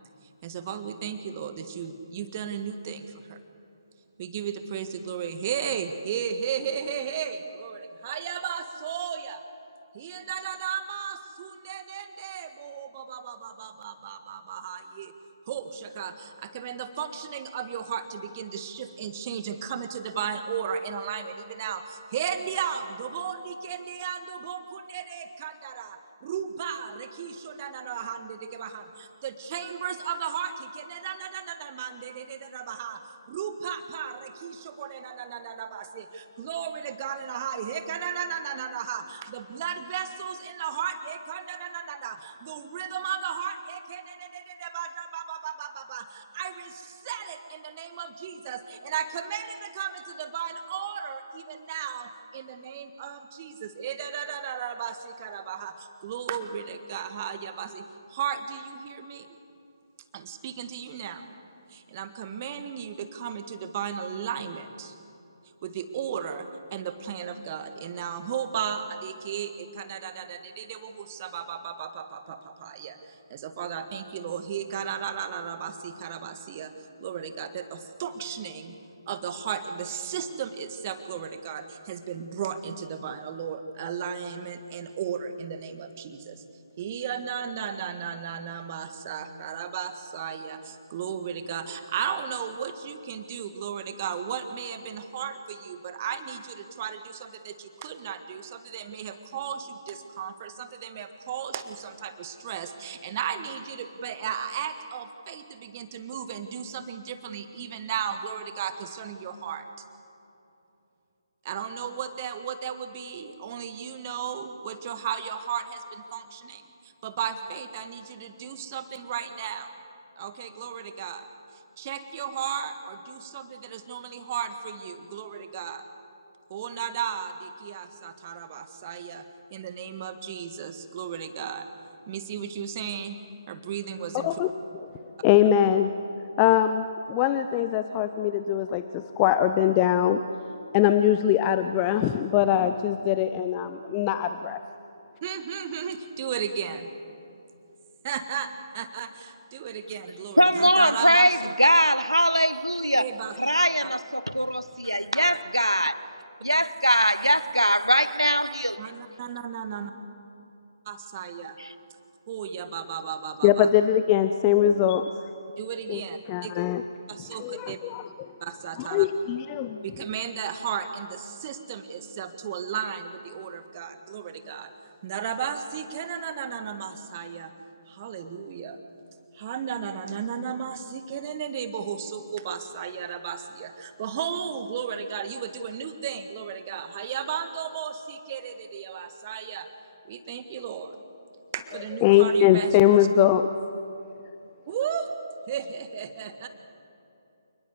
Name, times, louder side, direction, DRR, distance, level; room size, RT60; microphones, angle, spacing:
voice 1, 0.2-3.4 4.2-9.4 9.9-15.1 15.5-59.4 60.1-61.4 61.7-64.9 65.6-76.7 77.0-78.8 79.1-86.4 86.8-109.7 111.4-119.7 120.2-121.3 121.5-125.9 126.5-129.3 129.5-131.7 132.1-133.2 133.5-134.4 145.2-146.9 148.0-151.5 152.9-153.4 153.8-154.0 155.1-155.4 158.8-159.9 160.9-161.6 162.3-163.7 165.6-166.5 167.1-167.8 168.4-169.1 169.8-174.7 175.0-177.5 177.9-178.8 179.3-189.7 190.0-191.0 191.5-193.0 194.7-195.1 195.5-196.5, right 8 dB, 30° right, 9 dB, 1.7 m, -35 dB
voice 2, 134.1-134.5 135.2-135.9 136.4-140.2 140.7-144.6 163.4-165.0 165.9-166.0 166.3-166.8 167.4-168.3 168.8-169.8 192.0-193.5, left 11 dB, 20° left, 10 dB, 0.6 m, -22 dB
voice 3, 150.4-153.0 153.4-156.0 156.4-158.8, equal, 90° right, 14 dB, 1.1 m, -21 dB
28.0 x 20.5 x 8.0 m, 2.8 s
figure-of-eight pair, 140°, 2 cm